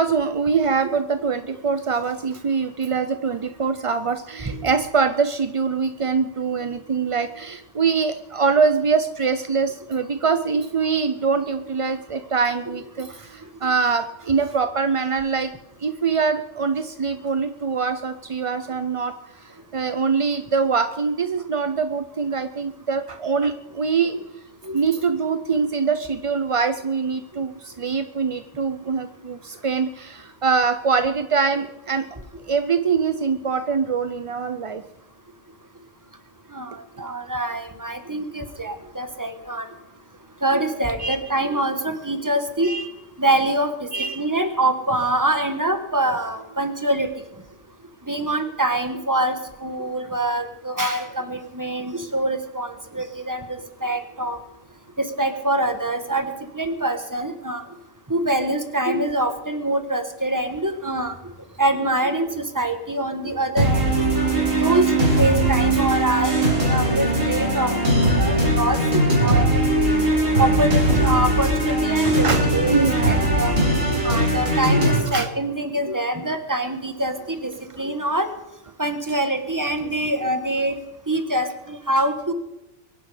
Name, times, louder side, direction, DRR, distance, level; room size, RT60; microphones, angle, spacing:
voice 1, 0.0-15.5 15.8-24.2 24.7-32.1 32.5-34.8 41.0-41.2 42.6-42.9 43.9-44.3 72.0-73.2 75.1-75.3, right 5 dB, 45° right, 10 dB, 0.4 m, -23 dB
voice 2, 36.5-39.7 40.4-42.7 43.2-43.9 44.1-47.1 48.1-54.4 55.0-56.3 56.5-57.6 58.1-61.1 61.6-63.9 64.6-68.8 69.2-69.6 70.4-73.5 74.0-77.5 77.8-78.3 78.8-80.8 81.1-82.3, right 1 dB, 15° right, 7 dB, 1.3 m, -24 dB
sound 1, 63.6-75.0, right 1 dB, 85° right, 5.4 m, -20 dB
23.0 x 11.0 x 5.0 m, 0.94 s
omnidirectional pair, 1.3 m